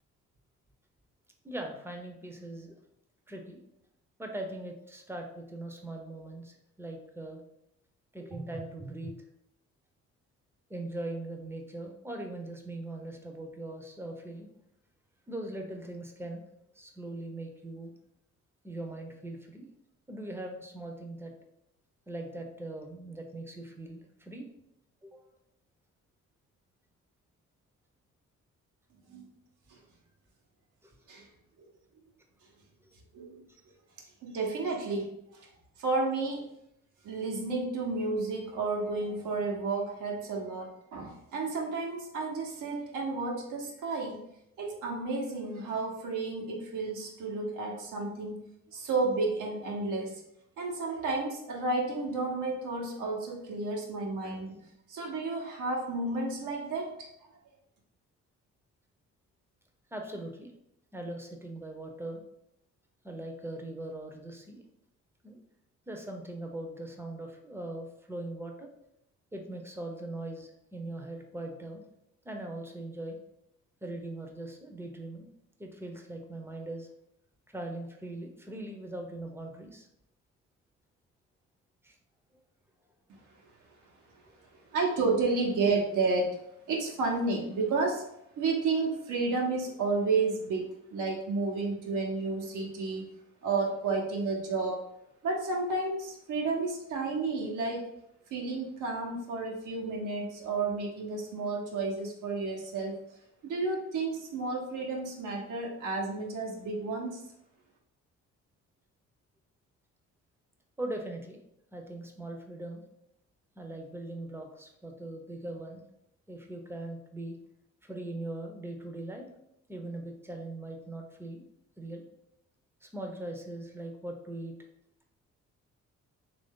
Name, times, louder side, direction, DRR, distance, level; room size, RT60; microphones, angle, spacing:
voice 1, 1.4-2.8 3.3-3.6 4.2-7.4 8.1-9.2 10.7-14.5 15.3-16.5 16.7-17.9 18.6-19.7 20.1-21.3 22.1-24.5 25.0-25.2 30.8-30.9 32.9-33.0 59.9-60.5 60.9-62.2 63.0-64.6 65.2-65.4 65.9-68.7 69.3-71.9 72.2-73.2 73.8-75.3 75.6-76.9 77.5-79.9 81.8-82.0 84.3-84.4 110.8-111.4 111.7-112.8 113.6-115.8 116.3-117.4 117.8-119.3 119.7-121.4 121.8-122.0 122.8-124.6, right 1 dB, 10° right, 3 dB, 0.6 m, -40 dB
voice 2, 34.2-35.5 35.8-36.4 37.0-44.2 44.6-48.4 48.7-50.2 50.6-57.1 83.1-83.2 84.7-86.4 86.7-88.0 88.4-93.1 93.4-94.8 95.2-97.9 98.3-102.9 103.4-107.2, right 3 dB, 85° right, -1 dB, 1.0 m, -31 dB
3.1 x 2.6 x 3.6 m, 0.78 s
cardioid pair, 90°, 30 cm